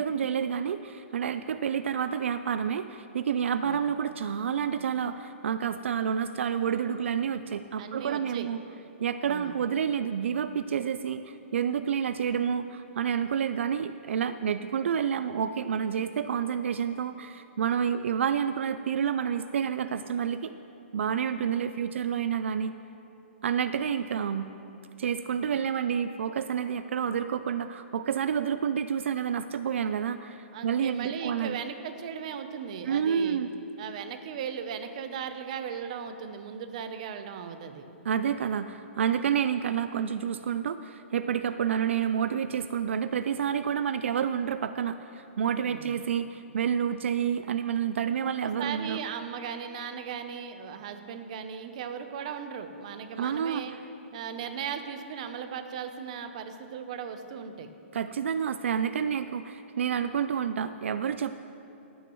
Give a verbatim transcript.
ఉద్యోగం చేయలేదు గానీ డైరెక్ట్‌గా పెళ్లి తర్వాత వ్యాపారమే. ఇక వ్యాపారంలో కూడా చాలా అంటే చాలా ఆహ్, కష్టాలు, నష్టాలు, ఒడిదుడుకులు అన్నీ వచ్చాయి. అప్పుడు అన్నీ కూడా మేము వచ్చాయి. ఎక్కడ వదిలేయలేదు. గివ్ అప్ ఇచ్చేసేసి ఎందుకులే ఇలా చేయడము అని అనుకోలేదు కానీ ఇలా నెట్టుకుంటూ వెళ్ళాము. ఓకే. మనం చేస్తే కాన్సంట్రేషన్‌తో మనం ఇ ఇవ్వాలి అనుకున్న తీరులో మనం ఇస్తే గనక కస్టమర్‌లకి బానే ఉంటుందిలే ఫ్యూచర్‌లో అయినా గానీ అన్నట్టుగా ఇంకా చేసుకుంటూ వెళ్ళామండి. ఫోకస్ అనేది ఎక్కడ వదులుకోకుండా ఒక్కసారి వదులుకుంటే చూసాను గదా! నష్టపోయాను గదా! మళ్ళీ అంతే. మళ్ళీ ఎందుకు ఇంక అలా వెనకొచ్చేయడమే అవుతుంది. అది హ్మ్. ఆహ్, వెనక్కి వెళ్ళు వెనక దారులుగా వెళ్ళడం అవుతుంది. ముందు దారిగా వెళ్ళడం అవ్వదది. అదే కదా! అందుకని నేనింక అలా కొంచెం చూసుకుంటూ ఎప్పటికప్పుడు నన్ను నేను మోటివేట్ చేసుకుంటూ అంటే ప్రతిసారి కూడా మనకి ఎవరు ఉండరు పక్కన. మోటివేట్ చేసి వెళ్ళు, చెయ్యి అని మనల్ని తడిమే వాళ్ళు ఎవ్వరు ఒక్కోసారి ఉండరు. అమ్మ గాని, నాన్న గాని, హస్బెండ్ గాని ఇంకెవరు కూడా ఉండరు. మనకి ఆ! మనమే ఆహ్, నిర్ణయాలు తీసుకొని అమలుపరచాల్సిన పరిస్థితులు కూడా వస్తూ ఉంటాయి. ఖచ్చితంగా వస్తాయి. అందుకని నీకు నేను అనుకుంటూ ఉంటా. ఎవరు చెప్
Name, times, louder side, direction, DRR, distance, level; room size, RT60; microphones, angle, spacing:
voice 1, 0.0-8.6 9.0-20.5 20.9-22.8 23.4-24.5 25.0-31.6 32.8-33.5 38.0-49.0 53.2-53.6 57.9-61.4, right 8 dB, 70° right, 10 dB, 0.4 m, -29 dB
voice 2, 7.8-8.5 9.3-9.6 25.5-25.6 30.5-33.4 33.8-37.9 45.6-46.0 48.2-53.7 54.1-57.7, right 7 dB, 30° right, 8 dB, 0.6 m, -37 dB
21.5 x 9.2 x 3.1 m, 2.8 s
hypercardioid pair, 175°, 7 cm